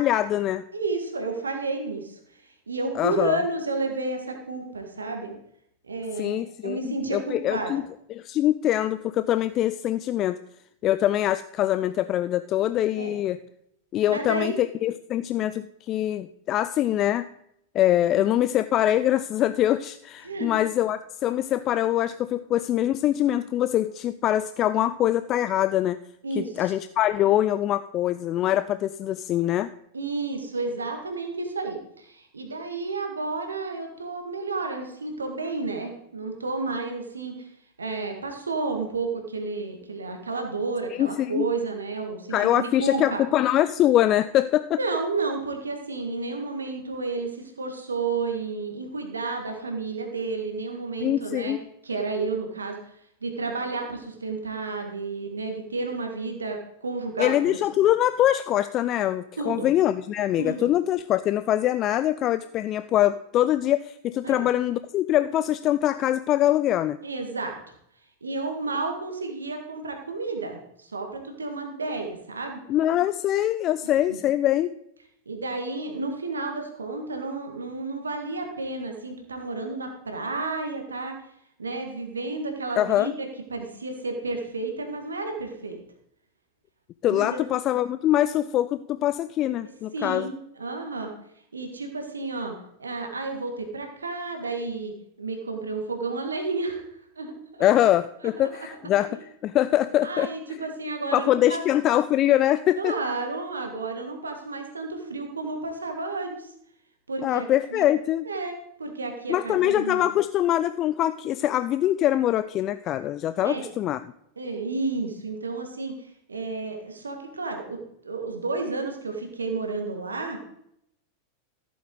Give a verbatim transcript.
Falhado, né. Isso, eu falhei nisso. E eu por Aham. anos eu levei essa culpa, sabe. Eh, Sim, eu me sim. sentia Eu pe eu te ent culpada. eu te entendo, porque eu também tenho esse sentimento. Eu também acho que casamento é pra vida toda É. e e eu Mas também tenho aí esse sentimento que assim, né, eh, eu não me separei, graças a Deus, mas eu acho que se eu me separar, eu acho que eu fico com esse mesmo sentimento com você, que te parece que alguma coisa tá errada, né, que a Isso. gente falhou em alguma coisa, não era pra ter sido assim, né. Isso, exatamente isso aí. E daí agora eu tô melhor, assim, tô bem, né, não tô mais assim, eh, passou um pouco aquele aquele aquela dor, Sim, aquela sim. coisa, né, o Caiu sentimento a de ficha que a culpa. culpa não é sua, né. Não, não, porque assim, em nenhum momento ele se esforçou em em cuidar da família dele, em nenhum Sim, momento, né, sim. que era eu no caso, de trabalhar pra sustentar, de, né, de ter uma vida conjugal Ele com deixou tudo nas tuas costas, né, que Tudo, convenhamos, né, amiga, tudo tudo. nas tuas costas, ele não fazia nada, ficava de perninha para o ar todo dia, e tu É. trabalhando dois emprego pra sustentar a casa e pagar aluguel, né. Exato. E eu mal conseguia comprar comida, só pra tu ter uma ideia, sabe. Não, eu sei, eu sei, sei bem. E daí, no final das conta, não não não valia a pena, assim, tu tá morando na praia, tá, né, vivendo aquela Aham. vida que parecia ser perfeita, mas não era perfeita. Tu lá tu Então passava muito mais sufoco do que tu passa aqui, né, no caso. Sim, aham. E tipo assim, ó, ah, aí voltei pra cá, daí me comprei um fogão a lenha. Aham. Já Aí, tipo assim, agora pra eu não poder passo esquentar o frio, né. claro, agora eu não passo mais tanto frio como eu passava antes, porque Ah, aqui perfeito. é, porque aqui é Mas também já estava pertinho acostumada com com aqui você a vida inteira morou aqui, né, cara, já estava É, acostumada. é, isso. Então assim, eh, só que claro, o os dois anos que eu fiquei morando lá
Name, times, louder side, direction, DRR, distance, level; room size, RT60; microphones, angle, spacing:
voice 1, 0.0-0.6 3.0-3.4 6.2-7.8 8.2-10.4 10.8-13.4 13.9-17.3 17.7-26.0 26.4-29.7 41.0-41.4 42.3-44.8 51.0-51.6 57.2-67.0 72.7-74.7 82.8-83.1 87.0-90.3 97.6-100.3 101.1-102.9 107.2-108.3 109.3-114.0, left 12 dB, 35° left, 13 dB, 0.4 m, -23 dB
voice 2, 0.7-2.4 2.7-5.3 5.8-7.7 12.9-13.2 14.1-14.5 18.1-18.2 20.2-20.5 26.2-26.7 29.9-37.5 37.8-43.2 44.8-51.6 51.8-52.8 53.2-57.3 57.8-57.9 59.4-59.7 60.4-60.7 64.2-64.4 67.0-67.6 68.2-72.6 74.1-74.2 75.2-81.2 81.6-85.8 87.1-87.4 89.9-91.1 91.5-94.9 95.2-96.9 97.1-97.7 98.5-98.7 100.0-101.6 102.8-106.5 107.1-107.9 108.2-110.1 113.4-113.7 114.4-115.9 116.3-120.4, right 3 dB, 75° right, 4 dB, 1.7 m, -31 dB
14.5 x 8.6 x 3.9 m, 0.75 s
figure-of-eight pair, 90°, 0 cm